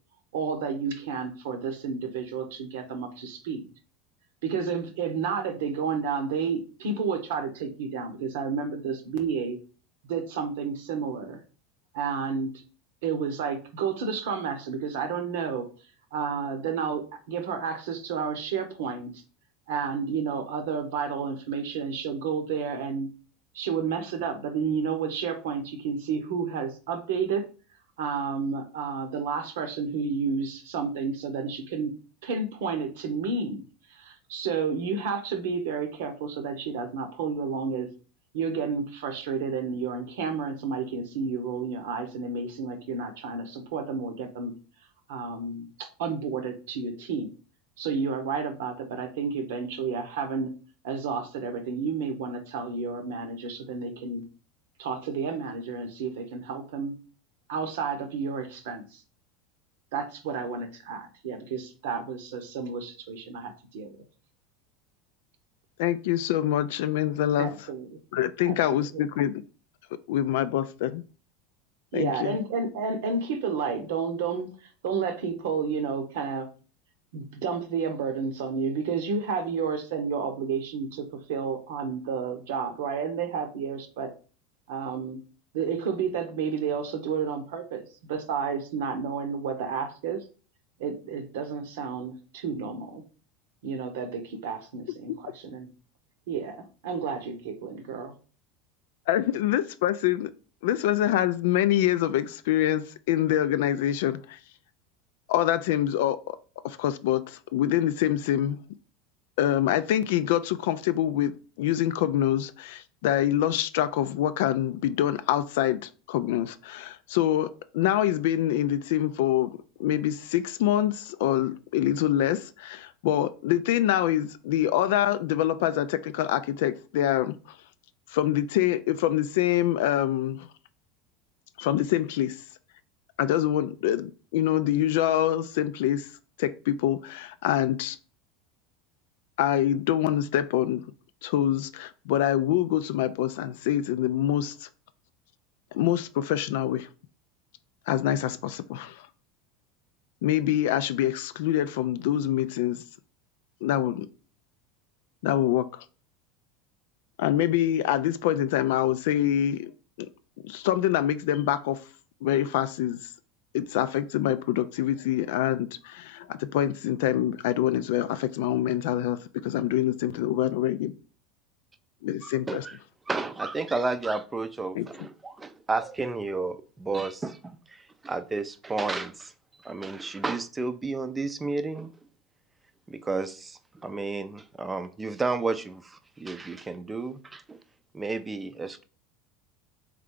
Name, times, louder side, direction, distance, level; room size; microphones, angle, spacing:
voice 1, 0.3-3.7 4.4-9.6 10.1-11.4 11.9-12.5 13.0-15.7 16.1-19.2 19.7-23.1 23.5-27.4 28.0-31.9 32.2-33.6 33.9-37.9 38.3-44.5 45.1-47.3 47.8-50.5 50.8-54.2 54.8-57.0 57.5-59.0 59.9-63.9 67.4-68.0 68.4-69.0 71.9-74.5 74.8-76.5 77.1-84.1 84.7-85.2 85.5-90.2 90.8-93.0 93.6-95.7 96.3-98.1, right 5 dB, 70° right, 0.8 m, -31 dB
voice 2, 65.8-67.5 68.1-69.3 70.1-71.0 71.9-72.3 99.1-100.3 100.6-104.4 105.3-106.4 106.6-108.6 109.4-119.5 119.8-127.3 128.1-130.5 131.6-132.4 133.2-136.1 136.4-138.0 139.4-140.8 141.2-144.7 145.7-146.9 147.9-149.0 150.2-152.8 153.6-154.1 155.2-155.8 157.2-159.7 160.0-160.1 160.4-161.8 162.2-163.0 163.5-170.9 172.0-172.6 174.7-174.9, left 12 dB, 65° left, 0.3 m, -25 dB
voice 3, 172.2-172.8 173.1-179.3 179.6-181.9 182.9-187.6 187.9-188.8, right 3 dB, 15° right, 0.5 m, -32 dB
3.6 x 3.3 x 3.6 m
hypercardioid pair, 80°, 0 cm